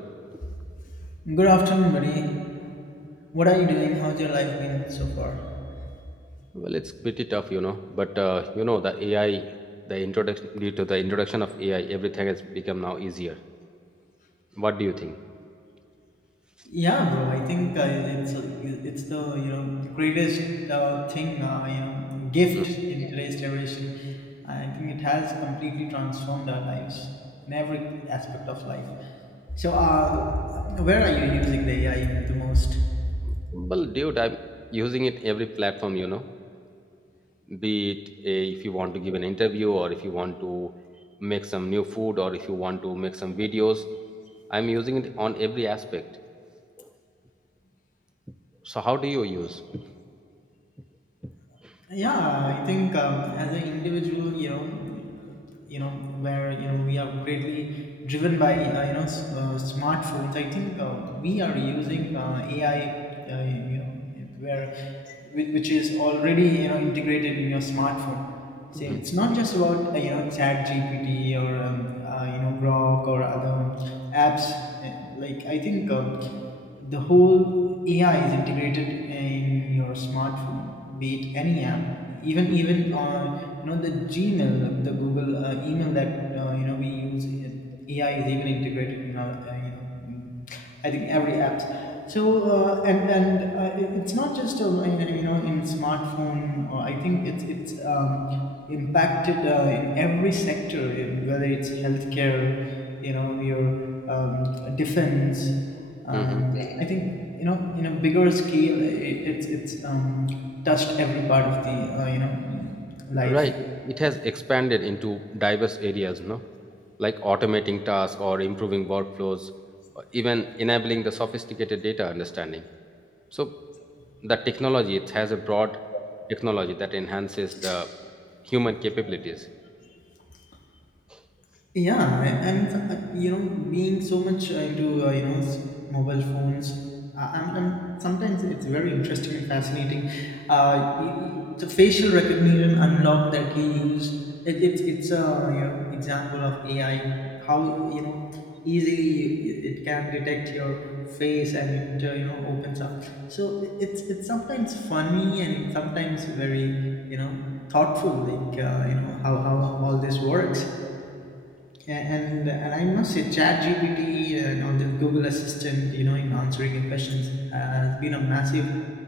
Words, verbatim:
Good afternoon, buddy. What are you doing? How's your life been so far? Well, it's pretty tough, you know. But uh, you know, the A I, the introduction due to the introduction of A I, everything has become now easier. What do you think? Yeah, bro. I think uh, it's it's the you know greatest uh, thing uh, you know gift in today's generation. I think it has completely transformed our lives in every aspect of life. So, uh, where are you using the A I the most? Well, dude, I'm using it every platform, you know. Be it a, if you want to give an interview or if you want to make some new food or if you want to make some videos, I'm using it on every aspect. So, how do you use? Yeah, I think um, as an individual, you know, you know, where you know we are greatly driven by uh, you know s- uh, smartphones. I think uh, we are using uh, A I, uh, you know, where whi- which is already you know integrated in your smartphone. See, it's not just about uh, you know Chat G P T or um, uh, you know Grok or other apps. Uh, Like I think um, the whole A I is integrated in your smartphone, be it any app, even even on you know the Gmail, the Google uh, email that uh, you know we use. uh, A I is even integrated in our uh, you know mm, I think every apps. So uh, and and uh, it- it's not just uh, in, you know in smartphone. Or I think it's it's um, impacted uh, in every sector, in whether it's healthcare, you know your um, defense. Um, Mm-hmm. I think you know in a bigger scale, it, it's it's um, touched every part of the uh, you know life. Right. It has expanded into diverse areas, no? Like automating tasks or improving workflows, or even enabling the sophisticated data understanding. So the technology, it has a broad technology that enhances the human capabilities. Yeah, and uh, you know, being so much uh, into uh, you know s- mobile phones, uh, I'm, I'm sometimes it's very interesting and fascinating. Uh, y- y- the facial recognition unlock that you use, it, it's it's a you know example of A I. How you know easily you- it can detect your face and it uh, you know opens up. So it- it's it's sometimes funny and it's sometimes very you know thoughtful, like uh, you know how how all this works. And and I must say, Chat G P T and on the Google Assistant, you know, in answering your questions has been a massive.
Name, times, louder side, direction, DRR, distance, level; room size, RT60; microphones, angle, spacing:
voice 1, 1.2-2.3 3.3-5.4 16.6-24.2 24.4-27.1 27.5-28.8 29.6-32.8 38.8-38.9 51.9-55.4 55.7-62.9 63.3-68.2 68.7-76.3 76.8-77.5 77.9-81.8 82.1-98.2 98.7-102.5 103.0-103.7 104.1-105.5 106.0-110.4 110.6-112.7 113.1-113.4 127.6-127.8 131.7-135.6 135.9-136.8 137.1-144.1 144.4-147.1 147.4-148.2 148.6-150.9 151.2-156.8 157.1-157.4 157.7-160.7 161.9-168.8, left 1 dB, 50° left, 3 dB, 1.7 m, -25 dB
voice 2, 6.5-9.6 9.9-13.4 14.6-15.2 22.6-22.7 33.2-34.4 34.7-36.3 37.5-40.7 41.2-43.9 44.5-46.1 46.8-46.9 48.6-49.8 51.6-51.7 55.8-55.9 68.7-69.0 106.1-106.5 113.2-113.5 113.8-116.4 117.0-119.5 120.0-122.6 123.3-123.5 124.2-125.8 126.3-127.9 128.4-129.5 131.1-131.2, equal, 5° right, 12 dB, 0.4 m, -27 dB
25.0 x 12.0 x 4.6 m, 2.6 s
head